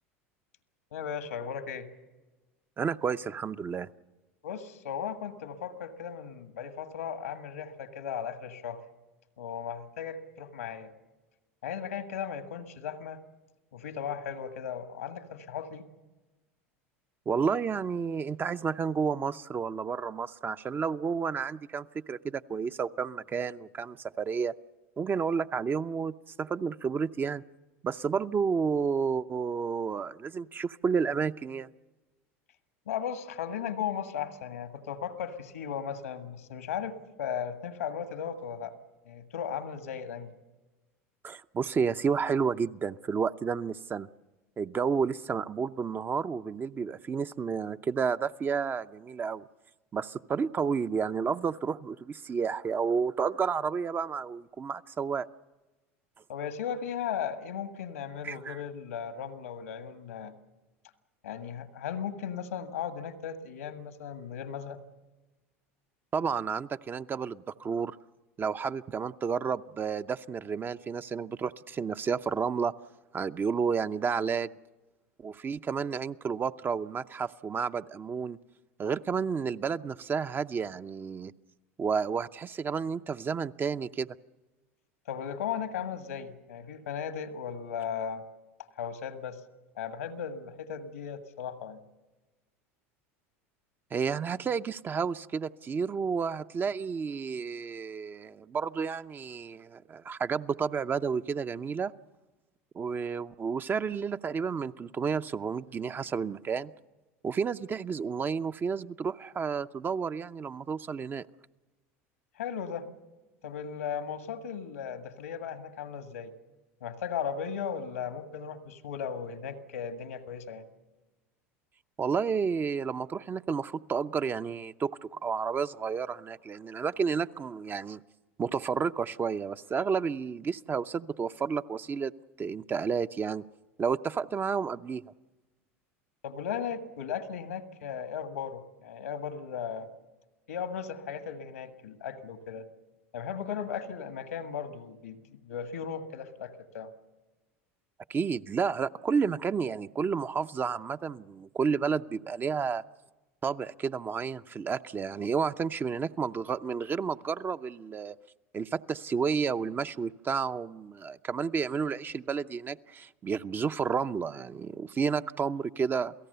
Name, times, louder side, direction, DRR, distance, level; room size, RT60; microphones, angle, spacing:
voice 1, 0.9-1.9 4.4-8.8 9.4-10.9 11.6-13.2 13.7-15.8 32.9-38.7 39.1-40.3 56.3-60.3 61.2-64.8 85.1-88.2 88.8-89.4 89.8-91.8 112.4-112.9 113.4-116.3 116.8-120.7 136.2-139.9 140.5-142.7 143.1-146.9, left 8 dB, 85° left, 8 dB, 1.8 m, -36 dB
voice 2, 2.8-3.9 17.3-24.5 25.0-27.4 27.8-31.7 41.2-44.1 44.6-49.4 49.9-55.3 58.2-58.6 66.1-68.0 68.4-72.7 73.1-74.5 75.2-78.4 78.8-81.3 81.8-84.2 93.9-101.9 102.7-106.7 107.2-111.3 122.0-128.0 128.4-132.1 132.4-133.4 133.8-135.0 148.1-152.8 153.4-158.1 158.5-166.1, right 6 dB, 25° right, 11 dB, 0.6 m, -31 dB
28.5 x 17.5 x 6.8 m, 1.2 s
hypercardioid pair, 85°, 7 cm